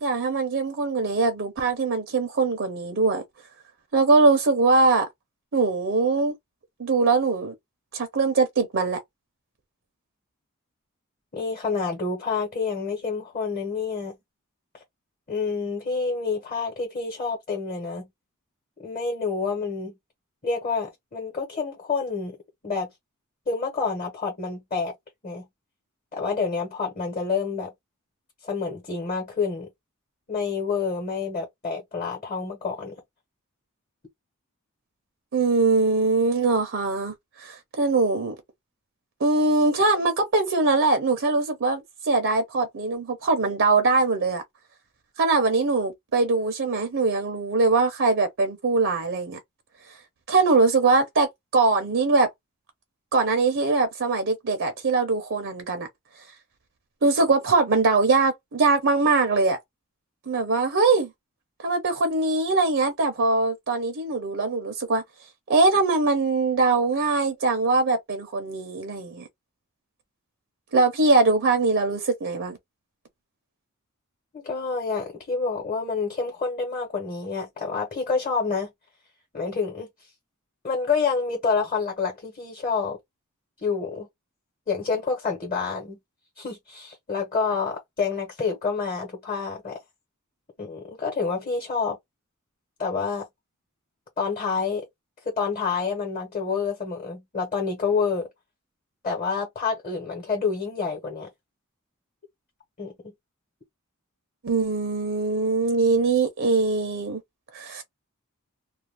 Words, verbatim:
อยากให้มันเข้มข้นกว่านี้ อยากดูภาคที่มันเข้มข้นกว่านี้ด้วย แล้วก็รู้สึกว่า หนูดูแล้วหนูชักเริ่มจะติดมันแหละ นี่ขนาดดูภาคที่ยังไม่เข้มข้นนะเนี่ย อืม พี่มีภาคที่พี่ชอบเต็มเลยนะ ไม่รู้ว่ามัน เรียกว่า มันก็เข้มข้นแบบ คือเมื่อก่อนนะพล็อตมันแปลกไง แต่ว่าเดี๋ยวเนี้ยพล็อตมันจะเริ่มแบบเสมือนจริงมากขึ้น ไม่เวอร์ ไม่แบบแปลกประหลาดเท่าเมื่อก่อนอะ อืม เหรอคะ? แต่หนู อืม ใช่ มันก็เป็นฟีลนั้นแหละ หนูแค่รู้สึกว่าเสียดายพล็อตนิดหนึ่ง เพราะพล็อตมันเดาได้หมดเลยอะ ขนาดวันนี้หนูไปดูใช่ไหม หนูยังรู้เลยว่าใครแบบเป็นผู้ร้าย อะไรอย่างเงี้ย แค่หนูรู้สึกว่า แต่ก่อนที่แบบ ก่อนหน้านี้ที่แบบสมัยเด็ก ๆ อะ ที่เราดูโคนันกันอะ รู้สึกว่าพล็อตมันเดายาก ยากมาก ๆ เลยอะ แบบว่า เฮ้ย ทำไมเป็นคนนี้ อะไรอย่างเงี้ย แต่พอตอนนี้ที่หนูดูแล้วหนูรู้สึกว่า เอ๊ะ ทำไมมันเดาง่ายจังว่าแบบเป็นคนนี้ อะไรอย่างเงี้ย แล้วพี่อะดูภาคนี้แล้วรู้สึกไงบ้าง? ก็อย่างที่บอกว่ามันเข้มข้นได้มากกว่านี้อะ แต่ว่าพี่ก็ชอบนะ หมายถึง มันก็ยังมีตัวละครหลัก ๆ ที่พี่ชอบอยู่ อย่างเช่น พวกสันติบาล แล้วก็แก๊งนักสืบก็มาทุกภาคแหละ อืม ก็ถือว่าพี่ชอบ แต่ว่าตอนท้าย คือตอนท้ายอะมันมักจะเวอร์เสมอ แล้วตอนนี้ก็เวอร์ แต่ว่าภาคอื่นมันแค่ดูยิ่งใหญ่กว่าเนี้ย อืม อืม งี้นี่เอง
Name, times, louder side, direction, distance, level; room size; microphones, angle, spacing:
voice 1, 0.0-3.2 3.9-5.1 5.5-6.3 6.8-7.5 7.9-9.0 35.3-38.3 39.2-44.4 45.2-49.4 50.3-52.3 53.1-55.9 57.0-59.6 60.3-61.1 61.6-65.0 65.5-69.3 70.7-72.6 104.4-107.2 107.5-107.8, right 3 dB, 60° right, 0.7 m, -22 dB
voice 2, 11.3-14.1 15.3-18.1 18.8-19.9 20.4-22.4 22.6-22.9 23.5-24.9 25.2-25.5 26.1-27.7 28.4-29.7 30.3-33.0 74.4-78.7 79.3-79.9 80.6-83.0 83.6-84.1 84.7-86.0 86.4-89.8 90.6-92.0 92.8-93.3 94.2-94.9 95.2-98.3 99.0-101.3 102.8-103.1, left 5 dB, 35° left, 1.1 m, -28 dB
2.4 x 2.3 x 3.3 m
head